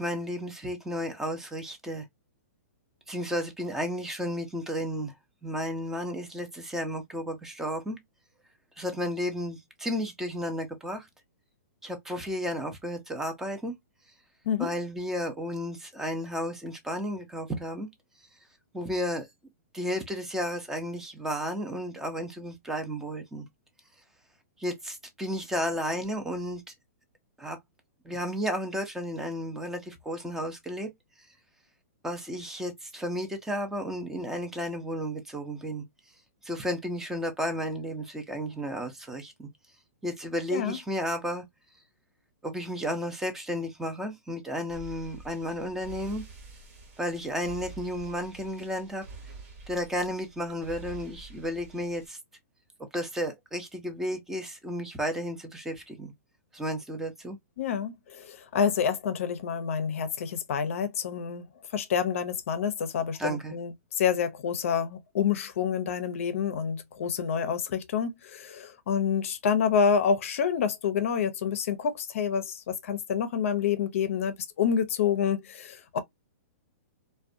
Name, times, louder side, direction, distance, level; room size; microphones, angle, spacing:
voice 1, 0.0-2.1 3.1-5.1 5.4-8.0 8.8-11.1 11.8-13.7 14.6-17.9 18.7-19.3 19.7-23.5 24.6-26.6 27.4-27.6 28.0-30.9 32.0-35.8 36.4-39.5 40.0-41.4 42.4-46.2 47.0-49.0 49.7-52.2 52.9-56.1 56.5-57.4 63.2-63.5, equal, 5° right, 0.5 m, -33 dB
sound 1, 44.7-52.1, right 3 dB, 55° right, 1.2 m, -47 dB
voice 2, 57.6-61.4 61.7-76.0, left 7 dB, 60° left, 0.5 m, -28 dB
2.5 x 2.1 x 2.4 m
hypercardioid pair, 155°, 8 cm